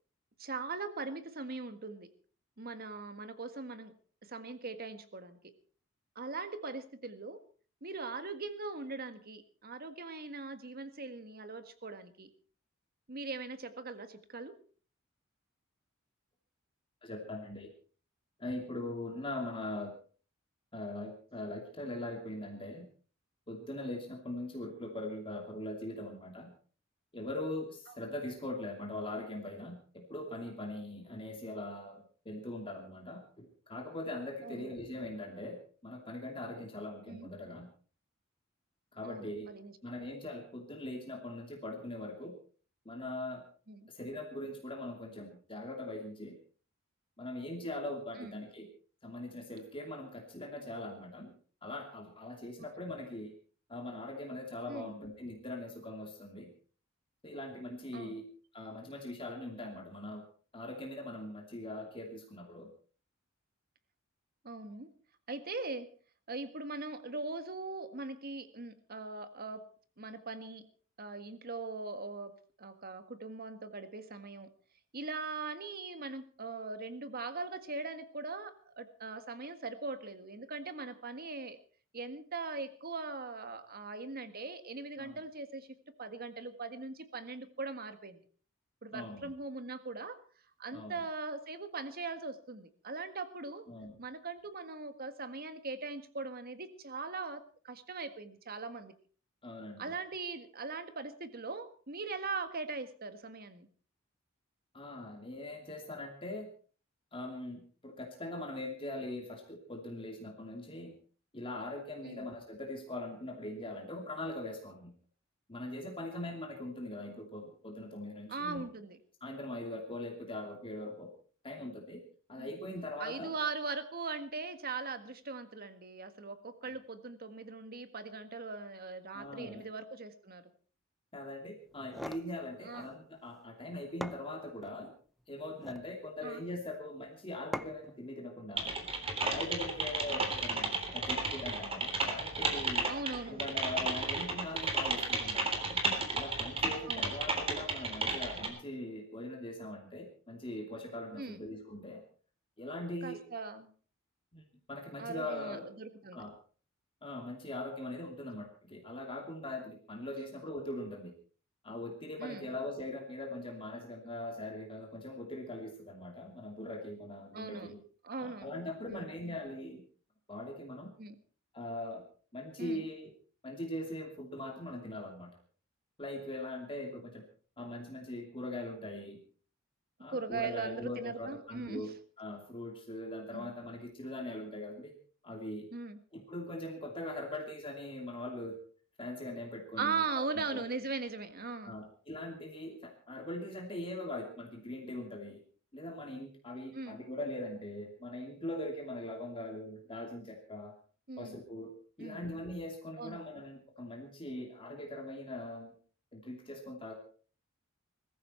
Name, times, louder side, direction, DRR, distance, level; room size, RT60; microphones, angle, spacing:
voice 1, 0.4-2.1 2.6-3.9 4.2-5.4 6.1-7.4 7.8-12.3 13.1-14.6 34.4-34.7 37.1-37.3 39.0-39.7 43.7-43.9 48.2-48.3 54.7-55.0 57.9-58.2 64.4-64.9 65.3-65.9 66.3-69.6 70.0-70.6 71.0-74.5 74.9-81.6 81.9-85.7 86.0-88.2 88.8-90.2 90.6-93.7 94.0-98.9 99.8-103.7 112.0-112.3 118.3-119.0 122.4-122.5 123.0-130.5 132.6-132.9 136.2-136.4 140.1-140.3 142.9-143.4 146.9-147.1 151.1-151.4 153.0-153.7 155.0-156.2 162.2-162.5 167.3-167.7 168.0-168.5 168.9-169.1 171.0-171.1 172.6-172.9 180.1-181.9 183.3-183.5 185.7-186.0 189.8-191.8 196.7-197.0 201.1-201.4 202.0-202.3 203.0-203.2, right 4 dB, 45° right, 11 dB, 1.7 m, -40 dB
voice 2, 17.0-17.7 18.4-20.0 20.7-22.9 23.5-26.5 27.1-35.6 35.8-37.7 38.9-39.5 39.8-42.3 42.8-43.4 43.9-46.4 47.2-48.7 49.0-51.3 51.6-53.3 53.7-56.5 57.2-58.2 58.5-60.2 60.5-62.7 85.0-85.2 88.9-89.3 90.7-91.0 93.7-94.0 99.4-99.9 104.7-106.5 107.1-111.0 111.3-114.9 115.5-118.7 119.2-121.1 121.4-122.0 122.3-123.3 126.6-126.8 129.1-129.7 131.1-134.9 135.3-138.8 139.2-142.9 143.2-145.8 146.1-152.0 152.6-153.2 154.3-155.7 156.1-156.3 157.0-161.1 161.6-167.8 168.2-169.8 170.3-170.9 171.5-172.0 172.3-173.1 173.4-175.3 176.0-177.2 177.6-179.2 180.0-184.9 185.2-185.7 186.1-188.6 189.0-190.6 191.6-195.4 195.7-200.7 201.2-201.7 202.0-205.7 206.1-206.9, left 1 dB, 25° left, 1 dB, 2.8 m, -41 dB
sound 1, 131.7-132.3 133.6-133.7 134.0-134.8 135.5-135.9 137.5-138.0, equal, ahead, 0.7 m, -42 dB
Typing, 138.6-148.5, right 3 dB, 30° right, 3.6 m, -33 dB
21.5 x 14.0 x 4.4 m, 0.41 s
head